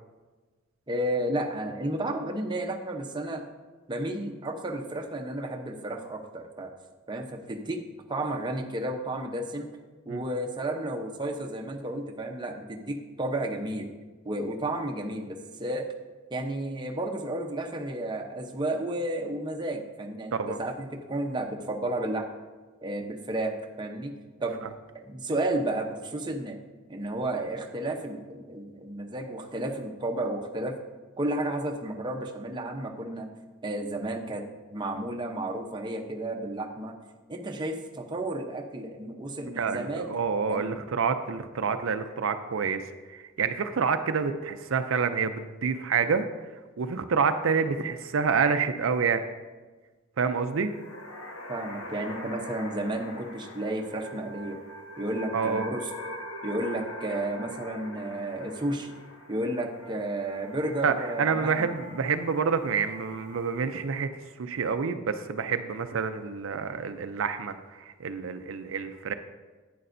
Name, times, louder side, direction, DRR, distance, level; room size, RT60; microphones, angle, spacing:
voice 1, 0.9-3.4 3.9-6.7 7.1-7.8 8.1-9.7 10.1-13.9 14.2-15.9 16.3-22.3 22.8-24.1 24.4-24.7 24.9-26.6 26.9-30.8 31.2-33.3 33.6-34.5 34.7-37.0 37.3-40.1 40.5-40.8 51.5-54.6 55.0-55.9 56.4-59.0 59.3-61.7, right 1 dB, 20° right, 3 dB, 0.8 m, -32 dB
voice 2, 39.6-46.3 46.8-49.2 50.2-50.7 55.3-55.7 60.8-64.1 64.4-69.1, right 5 dB, 65° right, 9 dB, 0.5 m, -28 dB
sound 1, 50.5-63.9, equal, 85° left, 1.1 m, -43 dB
11.0 x 9.3 x 2.6 m, 1.3 s
head